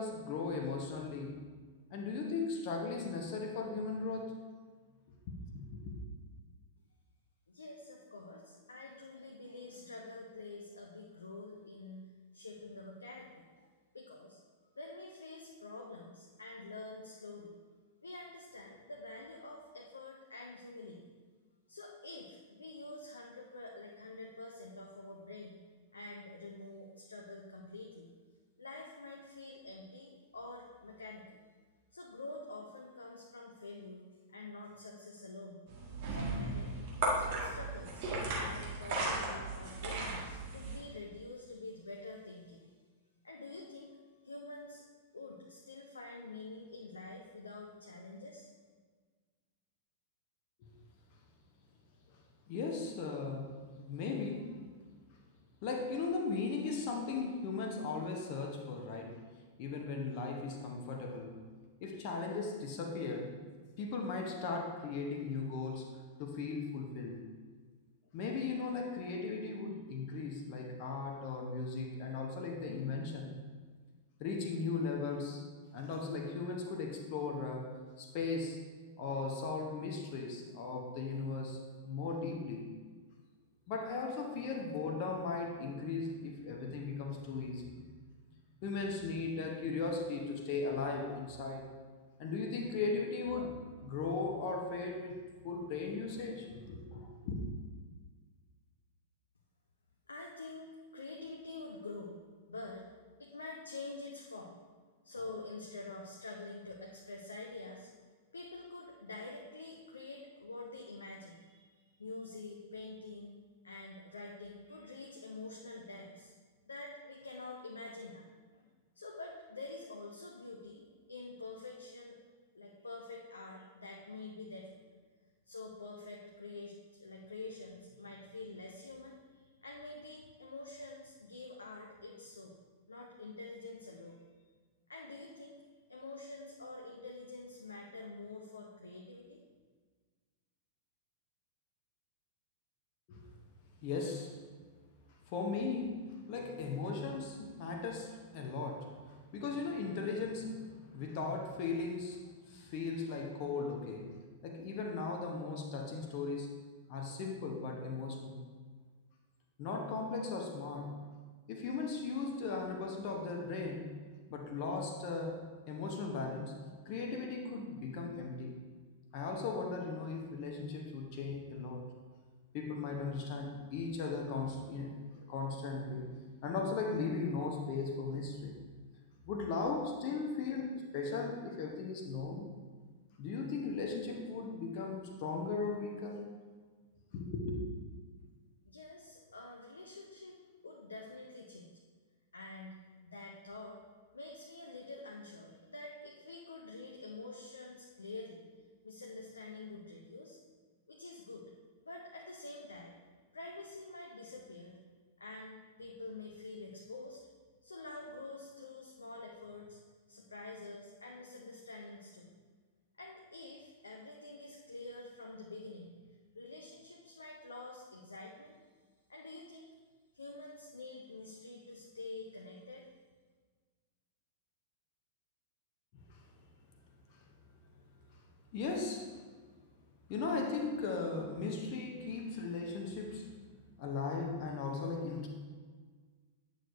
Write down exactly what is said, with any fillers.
us grow emotionally? And do you think struggle is necessary for human growth? Yes, of course. I truly believe struggle plays a big role in shaping our character because when we face problems and learn slowly, we understand the value of effort and humility. So if we use one hundred per, like one hundred percent of our brain and remove struggle completely, life might feel empty or mechanical. So growth often comes from failure and not success alone. And I believe some struggles like disappointment or pain could be reduced with better thinking. And do you think humans would still find meaning in life without challenges? Yes, uh, maybe. Like, you know, the meaning is something humans always search for, right? Even when life is comfortable. If challenges disappear, people might start creating new goals to feel fulfilled. Maybe, you know, like creativity would increase, like art or music, and also like the invention, reaching new levels, and also like humans could explore uh, space or solve mysteries of the universe more deeply. But I also fear boredom might increase if everything becomes too easy. Humans need uh, curiosity to stay alive inside. And do you think creativity would grow or fade with full brain usage? I think creativity would grow, but it might change its form. So instead of struggling to express ideas, people could directly create what they imagine. Music, painting, and writing could reach emotional depths that we cannot imagine now. So, but there is also beauty in perfection, like perfect art that may be developed. So, perfect create, like creations might feel less human, and maybe emotions give art its soul, not intelligence alone. And do you think emotions or intelligence matter more for creativity? Yes, for me, like emotions matters a lot because you know intelligence without feelings feels like cold. Okay, like even now the most touching stories are simple but emotional, not complex or smart. If humans used uh, one hundred percent of their brain but lost uh, emotional balance, creativity could become empty. I also wonder, you know, if relationships would change a lot. People might understand each other const- in- constantly and also like leaving no space for mystery. Would love still feel special if everything is known? Do you think relationship would become stronger or weaker? Yes, a relationship would definitely change. And that thought makes me a little unsure that if we could read emotions clearly, misunderstanding would reduce, which is good. But at the same time, privacy might disappear and people may feel exposed. So love grows through small efforts, surprises, and misunderstandings too. And if everything is clear from the beginning, relationships might lose excitement. And do you think humans need mystery to stay connected? Yes, you know, I think uh, mystery keeps relationships alive and also like int-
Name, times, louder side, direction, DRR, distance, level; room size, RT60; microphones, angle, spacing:
voice 1, 0.0-1.4 1.9-4.3 5.5-6.0 50.6-50.7 52.5-54.5 55.6-59.2 59.6-61.4 61.8-63.4 63.8-67.3 68.1-73.3 74.2-75.4 75.7-77.7 78.0-78.6 79.0-82.6 83.7-87.8 88.6-91.7 92.2-97.4 143.1-143.2 143.8-144.4 145.3-154.2 154.4-156.6 156.9-158.4 159.6-160.9 161.5-163.9 164.3-166.6 166.8-168.6 169.1-171.9 172.5-174.9 175.2-176.1 176.4-178.6 179.2-182.5 183.2-186.2 187.1-187.6 226.1-226.2 227.1-227.2 228.5-229.2 230.1-233.3 233.8-235.3, left 4 dB, 45° left, 2 dB, 1.0 m, -37 dB
voice 2, 7.5-13.7 13.9-14.4 14.8-17.6 18.0-21.1 21.7-25.6 25.9-28.2 28.6-31.4 31.9-35.7 36.1-36.8 37.1-38.1 38.4-42.7 43.2-44.8 45.1-48.5 100.1-102.2 102.5-102.9 103.2-104.6 105.0-107.9 108.3-113.4 113.6-116.3 116.6-118.2 118.5-118.7 119.0-122.2 122.5-124.8 125.5-132.6 132.9-134.2 134.9-135.6 135.9-139.4 188.4-191.7 192.3-192.8 193.0-193.8 194.1-198.4 198.8-200.4 200.9-201.5 201.8-203.0 203.3-204.8 205.2-207.2 207.6-209.8 210.1-212.3 213.0-216.0 216.3-218.5 219.1-219.7 220.1-222.9, left 3 dB, 75° left, 1 dB, 0.6 m, -47 dB
sound 1, 35.7-40.8, right 2 dB, 50° right, 1.7 m, -36 dB
8.9 x 6.6 x 2.7 m, 1.5 s
figure-of-eight pair, 95°, 0 cm